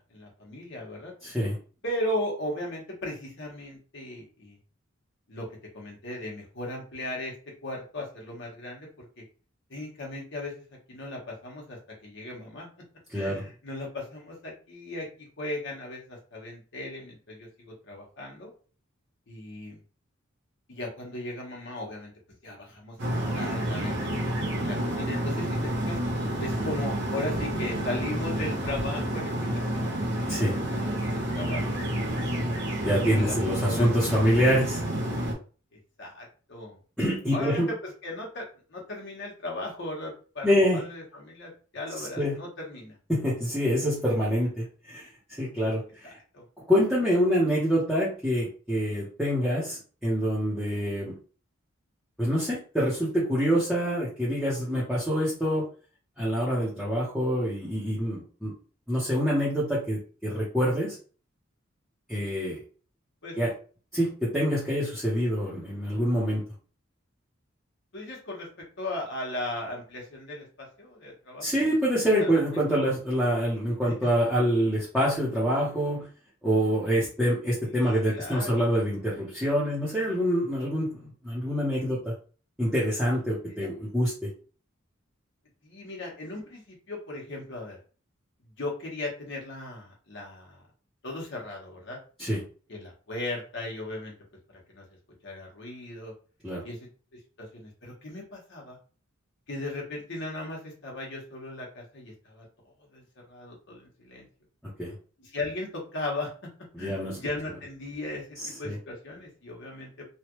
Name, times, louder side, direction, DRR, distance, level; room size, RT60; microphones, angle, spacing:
voice 1, 0.0-1.1 1.8-4.6 5.3-5.5 5.7-7.3 7.6-9.2 9.7-12.7 13.1-18.5 19.3-19.8 20.7-22.1 22.4-24.1 24.6-26.0 26.4-29.3 29.7-30.2 30.8-32.3 33.1-34.1 36.0-36.8 37.3-43.0 46.3-46.4 63.2-63.4 67.9-71.7 72.2-72.4 72.7-72.8 73.8-74.1 77.7-78.7 83.5-83.7 85.6-87.8 88.4-90.6 91.0-92.0 92.7-94.1 94.7-94.8 95.2-96.1 96.6-98.8 99.5-102.4 102.9-104.3 105.2-106.3 106.8-108.2 108.6-110.0, left 1 dB, 60° left, -2 dB, 1.2 m, -37 dB
voice 2, 1.2-1.6 13.1-13.4 30.3-30.6 32.8-34.8 37.0-37.7 40.4-40.8 42.0-42.4 43.1-45.1 45.4-46.1 46.6-51.2 52.2-55.7 56.2-58.5 58.9-61.0 62.1-62.6 63.4-63.5 63.9-66.4 71.4-76.1 76.4-82.1 82.6-84.1 92.2-92.4 96.4-96.6 104.8-104.9 106.7-107.2 108.4-108.8, equal, ahead, -9 dB, 0.9 m, -26 dB
sound 1, 23.0-35.3, right 1 dB, 55° right, 0.9 m, -29 dB
3.2 x 2.4 x 3.1 m, 0.38 s
head